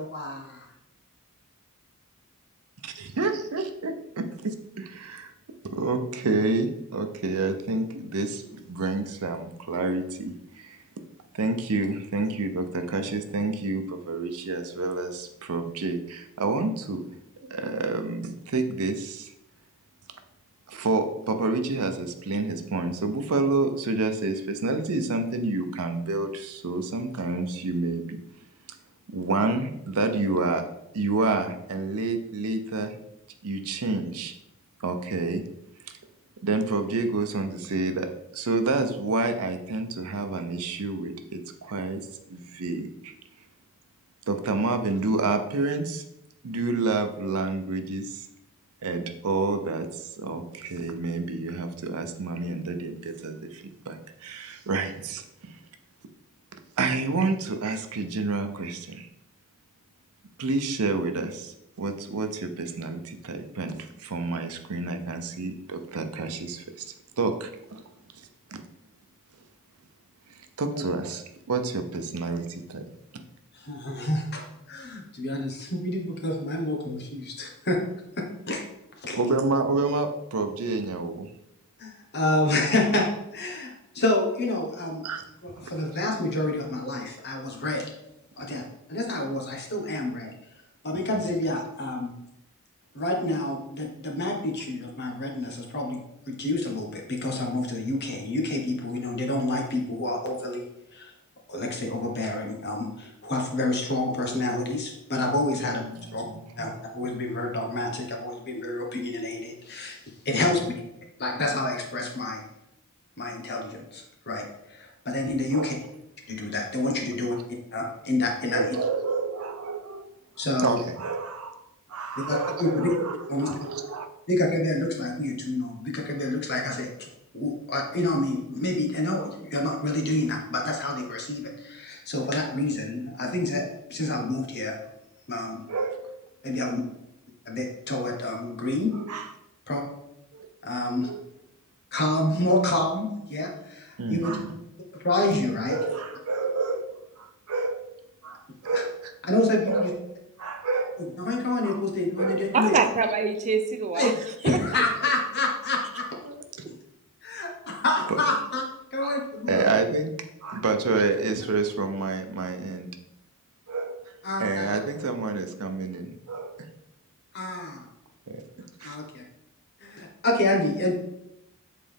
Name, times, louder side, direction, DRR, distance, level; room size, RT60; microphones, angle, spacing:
voice 1, 0.0-0.5 73.5-77.8 78.2-78.6 79.0-79.2 81.8-83.1 83.3-85.0 85.4-87.9 88.4-88.6 88.9-90.3 90.8-92.1 92.9-96.0 96.3-101.1 101.5-105.8 106.1-106.2 106.6-110.0 110.2-110.6 111.2-112.4 113.2-115.7 116.3-117.4 117.7-118.7 120.4-120.8 122.3-122.9 123.3-123.5 124.3-127.1 127.3-134.8 135.3-135.6 136.4-136.8 137.4-138.9 139.7-139.8 140.6-141.1 141.9-144.4 144.9-145.8 148.7-148.8 149.3-149.9 151.2-152.8 153.9-154.1 154.4-156.2 156.7-156.8 157.2-158.6 158.9-159.6 164.2-164.8 167.3-167.9 168.8-169.2 169.8-170.9, left 2 dB, 50° left, 1 dB, 1.3 m, -28 dB
voice 2, 2.8-5.3 5.6-10.8 11.3-17.0 17.5-19.3 20.7-28.2 29.1-30.6 30.9-33.0 33.4-34.3 34.8-35.4 36.4-38.1 38.3-42.0 42.3-43.1 44.3-46.0 46.4-48.2 48.8-55.6 56.8-59.1 60.4-66.9 67.2-67.8 68.5-68.6 70.6-72.8 79.1-81.3 85.0-85.2 85.6-85.7 88.4-88.5 91.1-91.2 105.6-106.5 110.3-110.4 115.5-115.7 117.3-117.4 118.5-120.1 120.6-121.6 121.9-124.1 135.7-136.1 138.9-139.3 140.3-140.5 141.0-141.2 144.0-144.6 145.7-147.8 148.2-149.1 149.7-149.9 150.4-151.0 151.6-151.8 152.2-152.4 156.2-156.4 158.1-158.2 159.0-159.2 159.5-160.1 160.4-162.9 163.7-164.1 164.4-166.7 168.3-168.4 168.8-169.0, right 3 dB, 80° right, 7 dB, 0.7 m, -29 dB
voice 3, 152.5-154.8, right 5 dB, 35° right, 7 dB, 0.4 m, -25 dB
7.5 x 4.2 x 3.5 m, 0.82 s
head